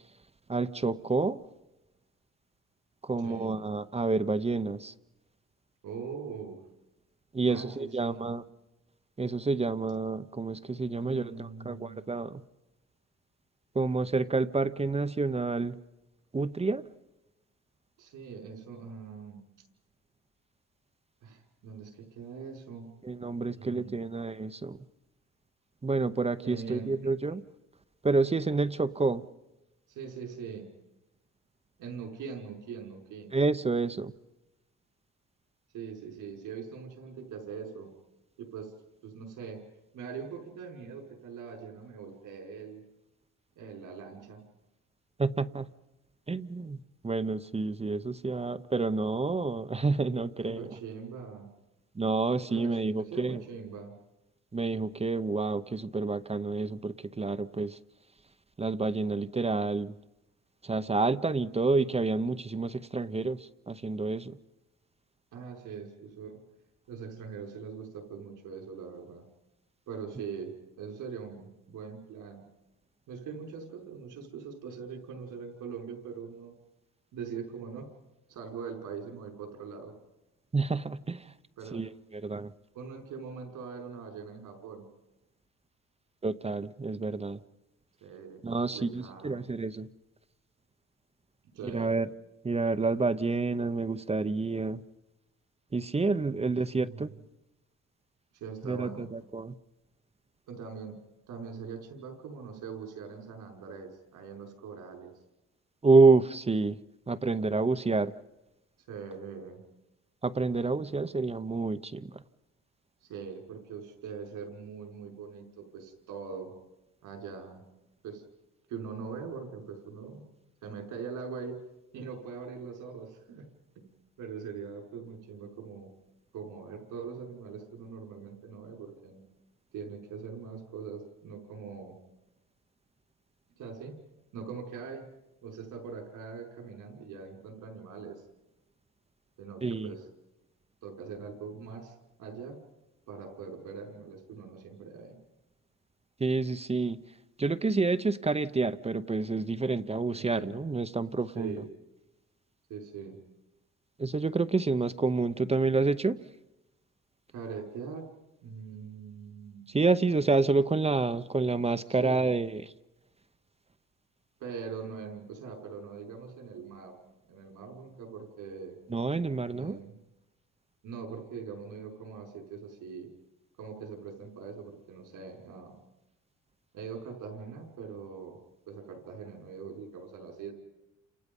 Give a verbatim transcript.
al Chocó como Sí. a, a ver ballenas. Oh, Y eso se wow, llama, eso se llama, ¿cómo es que se llama? Yo lo tengo acá guardado. Como cerca del Parque Nacional Utria. sí, eso. ah, ¿Dónde es que queda eso? ¿Qué nombres que le Eh, tienen a eso? Bueno, por aquí estoy eh, viendo yo. Pero sí es en el Chocó. sí, sí, sí. En Nuquí, en Nuquí, en Nuquí. Eso, eso. Sí, sí, sí, sí, he visto mucha gente que hace eso. Y pues, pues no sé, me daría un poquito de miedo qué tal la ballena me voltee el, el- la lancha. Bueno, sí, sí, eso sí, ah, pero no, no Pero creo. chimba, No, sí, me dijo parece muy que, chimba. me dijo que, wow, que súper bacano eso, porque claro, pues las ballenas literal, o sea, saltan y todo, y que habían muchísimos extranjeros haciendo eso. Ah, sí, es, eso, los extranjeros sí les gusta pues mucho eso, la verdad. Pero sí, eso sería un buen plan. Es que hay muchas cosas, muchas cosas para hacer y conocer en Colombia, pero uno decide como no, salgo del país y me voy para otro lado. Pero Sí, es verdad, uno en qué momento va a ver una ballena en Japón. total, es verdad. Sí, No, sí, yo sí quiero lejano. hacer eso. Sí, Ir a ver, ir a ver las ballenas, me gustaría. Y sí, el, el desierto sí está de la bueno. Tatacoa. También, también sería chimba como, no sé, bucear en San Andrés, ahí en los corales. Uf, sí, aprender a bucear. Sí, Aprender a bucear sería muy chimba. sí, porque ush, debe ser muy, muy bonito, pues todo allá, pues que uno no ve, porque pues uno se mete ahí al agua y, y no puede abrir los ojos. Pero sería pues muy chimba como, como ver todos los animales que uno normalmente no ve, porque tiene que hacer más cosas, no como, o sea, sí, no como que, ay, usted está por acá caminando y ya encuentra animales, sino que Sí, pues toca hacer algo más allá para poder ver animales que uno no siempre ve. sí, sí, sí. Yo lo que sí he hecho es caretear, pero pues es diferente a bucear, ¿no? No es tan profundo. Sí, sí, sí. Eso yo creo que sí es más común. ¿Tú también lo has hecho? Caretear, mm, Sí, así, o sea, solo con la, con la máscara sí, de... pero no en, o sea, pero no digamos en el mar. En el mar nunca porque, No, en el mar, ¿no? eh, no, porque digamos no he ido como a sitios así como que se presten para eso, porque no sé, ah, he ido a Cartagena, pero pues a Cartagena no he ido, digamos, a las islas.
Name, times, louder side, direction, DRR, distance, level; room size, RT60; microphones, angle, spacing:
voice 1, 0.5-1.4 3.0-4.9 7.3-8.4 9.2-12.4 13.7-15.8 16.3-16.9 23.0-24.8 25.8-27.4 28.0-29.2 33.3-34.1 45.2-45.7 46.3-46.8 47.0-50.8 51.9-53.4 54.5-57.8 58.6-59.9 60.6-64.4 80.5-81.3 81.7-82.5 86.2-87.4 88.4-89.9 91.6-92.1 92.4-94.8 95.7-97.1 98.6-99.5 105.8-106.8 107.1-108.1 110.2-112.2 139.6-139.9 146.2-147.0 147.4-151.6 154.0-156.2 159.7-162.7 168.9-169.8, right 3 dB, 20° right, 11 dB, 0.8 m, -28 dB
voice 2, 3.2-3.6 5.8-6.6 7.5-8.3 11.0-12.0 18.0-19.4 21.2-22.9 23.6-24.0 26.4-27.1 29.9-30.7 31.8-33.3 35.7-37.9 38.4-38.7 39.0-39.6 39.9-42.8 43.6-44.4 50.4-51.5 52.5-53.9 65.3-66.5 66.9-69.3 69.9-72.5 73.1-76.5 77.1-77.9 78.3-79.9 81.6-81.8 82.7-84.8 88.0-89.4 91.5-92.0 96.4-97.2 98.3-99.1 100.5-101.0 101.3-105.1 108.9-109.6 113.1-116.5 117.0-117.6 118.0-118.2 118.7-120.3 120.6-121.6 121.9-123.5 123.8-125.9 126.3-129.2 129.7-132.0 133.6-134.0 134.3-135.1 135.4-138.2 139.4-140.0 140.8-142.6 143.1-145.2 150.3-150.6 151.4-151.7 152.7-153.2 157.3-158.0 158.4-159.7 161.9-162.3 164.4-167.0 167.3-168.8 169.5-170.0 170.8-173.1 173.6-175.8 176.7-178.4 178.7-180.5, right 6 dB, 90° right, 3 dB, 5.4 m, -42 dB
29.5 x 27.5 x 5.5 m, 0.96 s
cardioid pair, 90°, 30 cm